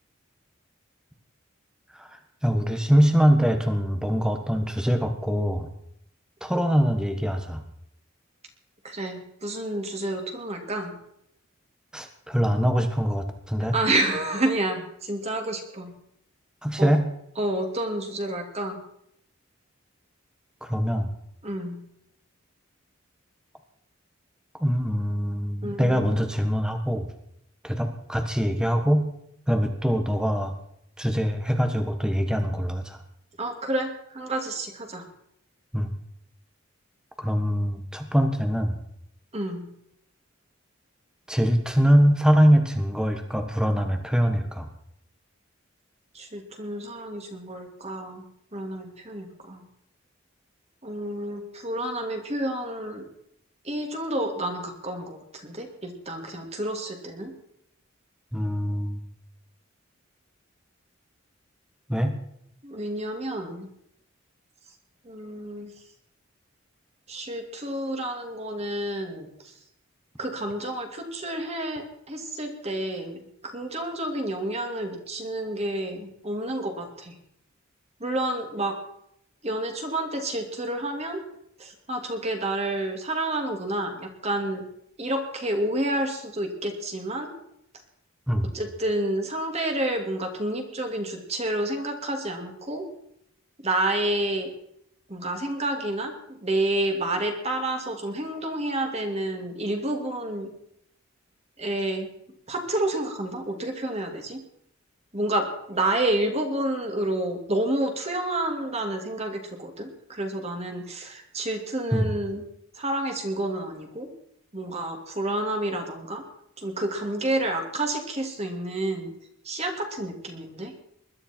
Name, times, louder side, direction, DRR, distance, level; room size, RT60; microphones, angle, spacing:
voice 1, 1.9-5.7 6.4-7.6 11.9-13.7 16.6-17.0 20.6-21.1 24.6-27.1 27.6-29.1 29.5-30.5 31.0-33.0 35.7-35.9 37.2-38.8 41.3-44.7 58.3-59.0 61.9-62.2 88.3-88.5 111.9-112.1, equal, 5° right, 5 dB, 1.4 m, -23 dB
voice 2, 8.8-10.9 13.7-15.9 16.8-16.9 17.4-18.8 21.4-21.8 25.6-26.1 33.4-35.0 39.3-39.7 46.1-48.2 48.5-49.6 50.8-53.1 53.6-57.3 62.6-63.7 65.0-65.7 67.1-69.3 70.2-73.2 73.4-77.2 78.0-78.8 79.4-81.2 81.6-84.6 85.0-87.3 88.5-92.9 93.6-94.5 95.1-100.5 101.6-102.1 102.5-104.4 105.1-112.4 112.8-114.1 114.5-116.2 116.6-119.1 119.4-120.7, right 1 dB, 30° right, 3 dB, 2.5 m, -29 dB
21.0 x 12.5 x 4.5 m, 0.73 s
head